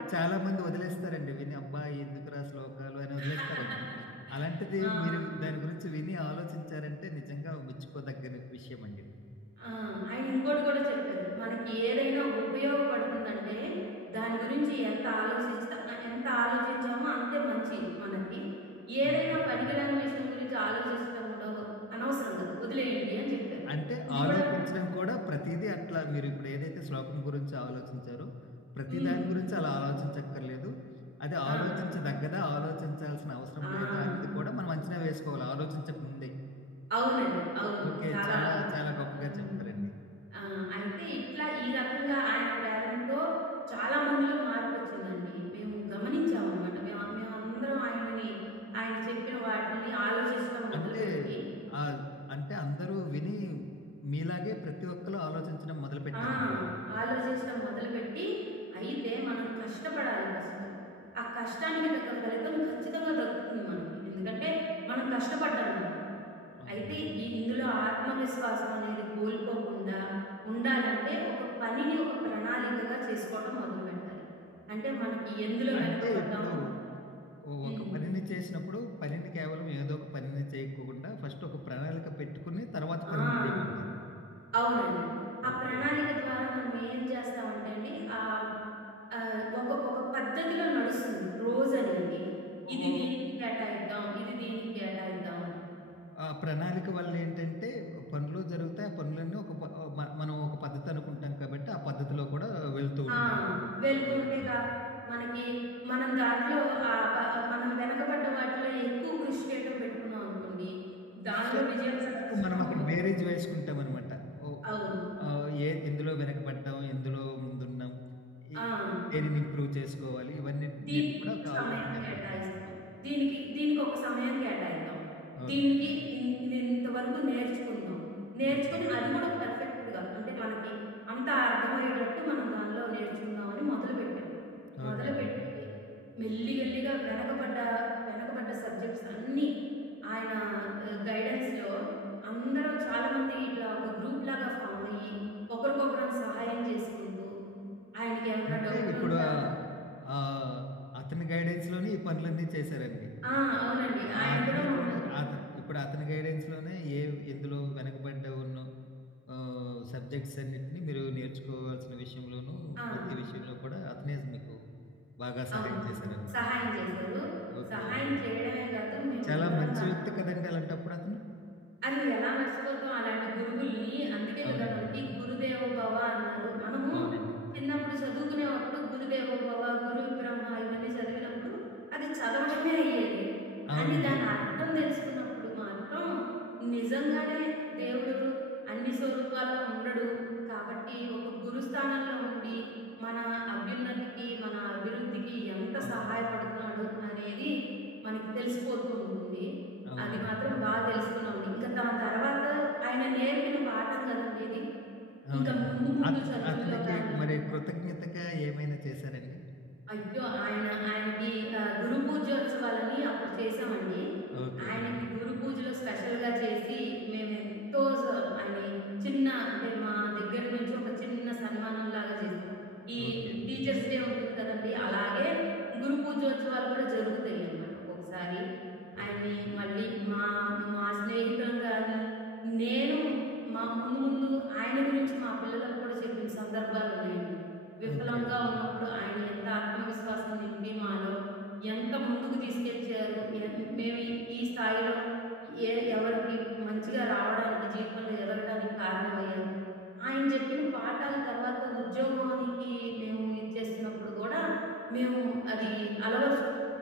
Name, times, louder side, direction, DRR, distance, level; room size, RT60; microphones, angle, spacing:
voice 1, 0.1-3.8 4.3-9.0 19.0-19.2 19.5-19.6 23.7-28.3 28.8-30.8 31.2-36.3 37.8-39.9 50.7-51.3 51.7-53.6 54.0-56.6 66.6-66.9 75.7-76.8 77.4-83.8 85.4-85.9 92.6-93.1 96.1-103.2 104.0-104.2 111.5-111.7 112.3-114.6 115.2-118.0 118.4-118.6 119.1-122.4 125.4-125.5 128.5-128.8 134.7-135.3 148.5-149.7 150.0-153.2 154.1-158.7 159.3-164.7 165.2-166.3 167.5-168.2 169.2-171.2 174.4-174.9 176.9-177.4 183.7-184.2 195.8-196.0 199.8-200.3 205.2-205.7 206.0-209.4 214.3-214.8 223.0-223.6 228.9-229.3 237.8-238.5, left 2 dB, 70° left, 6 dB, 1.2 m, -35 dB
voice 2, 3.2-4.0 4.3-4.5 4.8-5.1 9.6-13.7 14.1-18.4 18.9-23.6 24.0-24.5 28.9-29.2 31.4-31.7 33.6-34.2 36.9-38.7 39.1-39.5 40.3-43.3 43.7-48.3 48.7-51.4 56.1-58.4 58.7-60.7 61.1-64.6 64.9-65.9 66.7-70.1 70.4-74.2 74.7-76.6 77.6-77.9 83.0-83.6 84.5-85.1 85.4-88.5 89.1-92.3 92.7-95.6 103.1-104.6 105.0-105.6 105.8-110.8 111.1-112.9 114.6-115.0 118.5-119.0 120.7-121.0 121.5-122.7 123.0-125.0 125.4-128.0 128.3-130.7 131.1-134.3 134.8-135.3 135.5-135.7 136.2-139.5 140.0-141.9 142.2-145.1 145.5-147.4 147.9-149.4 153.2-155.0 162.8-163.1 165.5-165.7 166.3-167.3 167.7-169.9 171.8-177.1 177.5-181.6 181.9-183.3 183.7-186.2 186.6-188.3 188.6-190.2 190.5-192.6 193.0-197.6 198.0-199.5 200.0-204.6 205.3-207.2 209.9-214.1 214.6-218.7 219.0-222.5 222.9-225.4 225.7-228.5 229.0-232.1 232.4-233.2 233.4-237.4 237.8-241.2 241.6-245.0 245.4-249.5 250.0-254.5 254.9-256.5, equal, 55° right, -4 dB, 4.1 m, -33 dB
15.0 x 12.5 x 7.4 m, 2.7 s
head